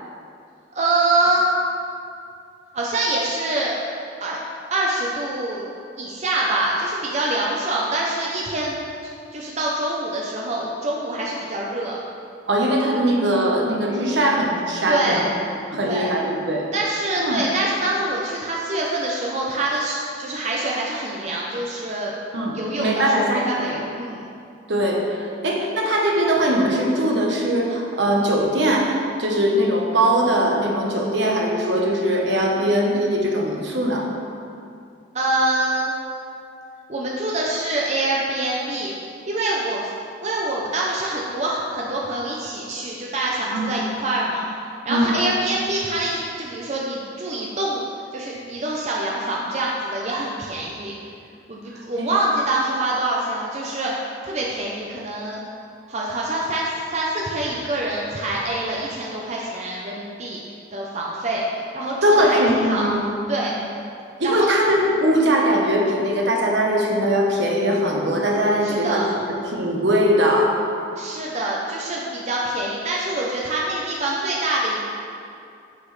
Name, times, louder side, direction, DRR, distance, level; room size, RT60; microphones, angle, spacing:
voice 1, 0.7-1.4 2.7-3.7 4.2-4.4 4.7-5.6 6.0-8.8 9.3-12.0 14.9-15.2 15.8-16.1 16.7-22.1 22.5-24.3 35.1-35.9 36.9-39.9 40.2-44.4 44.9-47.8 48.1-50.9 51.5-55.4 55.9-60.4 60.7-62.9 63.3-63.5 64.2-64.5 68.6-69.1 71.0-74.8, right 2 dB, 35° right, -3 dB, 0.6 m, -25 dB
voice 2, 12.5-15.2 15.7-16.7 17.2-17.4 22.3-23.8 24.7-34.1 43.5-43.7 44.9-45.1 52.0-52.1 62.0-63.1 64.2-70.5, equal, 65° right, -1 dB, 1.0 m, -21 dB
8.3 x 6.0 x 3.2 m, 2.5 s
head